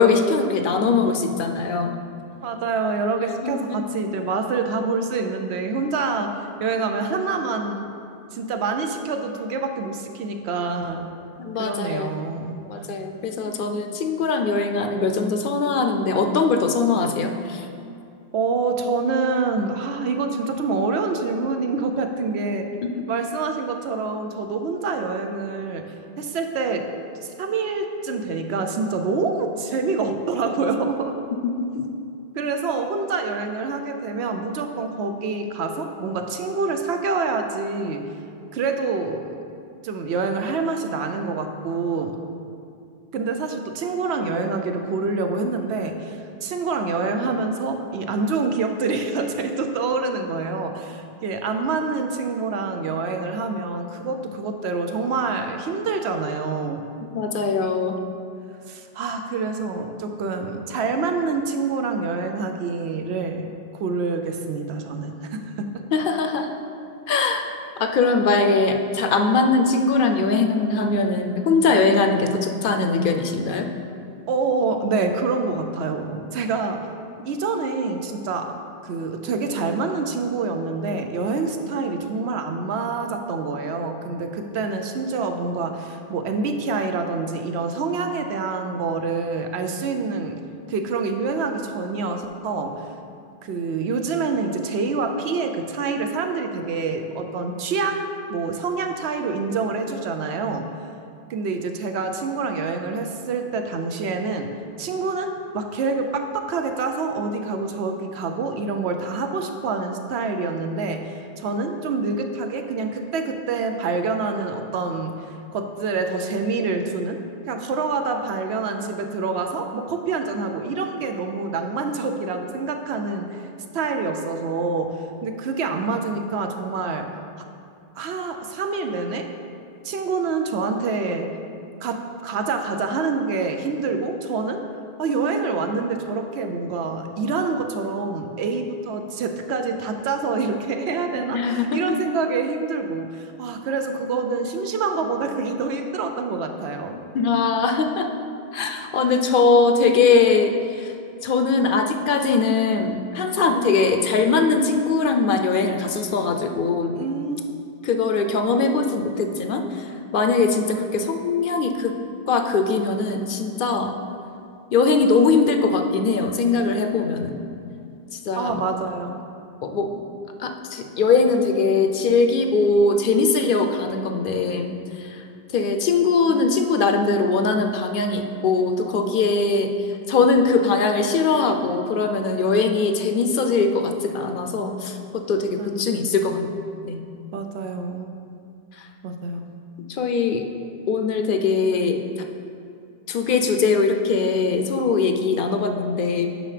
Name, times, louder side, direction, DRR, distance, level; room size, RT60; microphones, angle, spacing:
voice 1, 0.0-2.0 3.4-3.8 11.4-12.2 12.7-17.6 22.8-22.9 31.7-31.8 57.1-58.0 65.9-66.5 67.1-67.5 67.8-73.7 141.3-142.0 147.1-148.1 148.5-150.9 151.2-157.0 157.8-159.9 160.1-162.0 162.3-163.9 164.7-167.4 168.1-168.6 169.6-170.0 170.4-175.2 175.5-179.7 180.1-187.0 189.9-190.5 190.9-192.0 193.1-196.3, left 4 dB, 60° left, 5 dB, 0.7 m, -21 dB
voice 2, 2.4-6.3 6.6-7.9 8.3-11.1 11.6-12.6 13.3-13.5 18.3-22.7 23.1-26.9 27.2-31.3 32.4-38.0 38.5-39.3 39.8-42.1 43.1-56.8 58.7-63.5 63.7-65.7 74.3-76.9 77.2-78.5 78.8-90.4 90.7-92.8 93.4-100.7 101.3-104.5 104.8-117.2 117.5-123.4 123.7-127.1 128.0-129.3 129.8-131.3 131.8-134.6 135.0-147.0 157.0-157.7 168.4-169.2 176.3-176.4 185.6-185.8 187.3-188.1 189.0-189.5, right 4 dB, 85° right, 6 dB, 0.9 m, -26 dB
9.0 x 5.7 x 3.3 m, 2.4 s
omnidirectional pair, 1.1 m